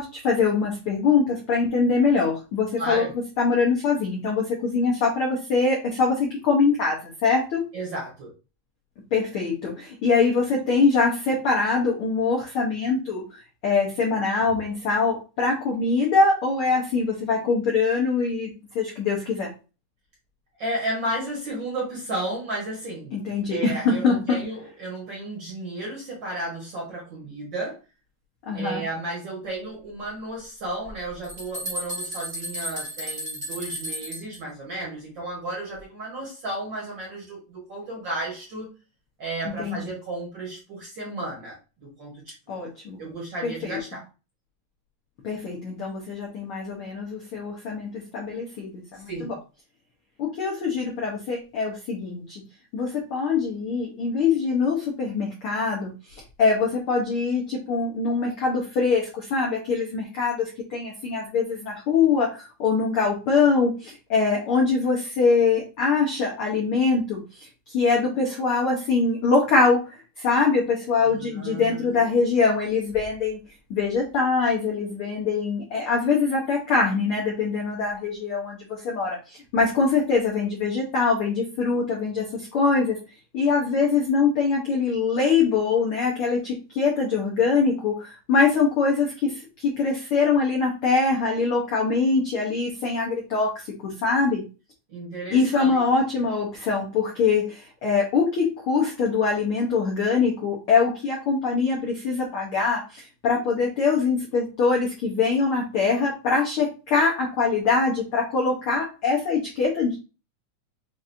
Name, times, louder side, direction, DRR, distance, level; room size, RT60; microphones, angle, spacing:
voice 1, 0.0-3.0 3.4-7.6 9.1-13.2 13.6-19.5 23.1-24.4 28.5-28.8 39.4-39.9 42.5-43.0 43.4-43.8 45.2-49.4 50.2-52.4 52.7-73.4 73.7-83.0 83.3-94.4 95.3-110.0, left 4 dB, 80° left, -2 dB, 1.2 m, -23 dB
voice 2, 2.8-3.1 7.7-8.3 20.6-23.2 23.5-27.8 28.5-38.7 39.2-42.3 43.0-44.1 48.9-49.3 71.0-72.1 94.9-95.8 96.2-96.3, right 2 dB, 55° right, -4 dB, 1.4 m, -33 dB
sound 1, 30.8-34.4, right 1 dB, 25° right, 0.9 m, -33 dB
5.9 x 2.5 x 2.6 m, 0.31 s
omnidirectional pair, 3.6 m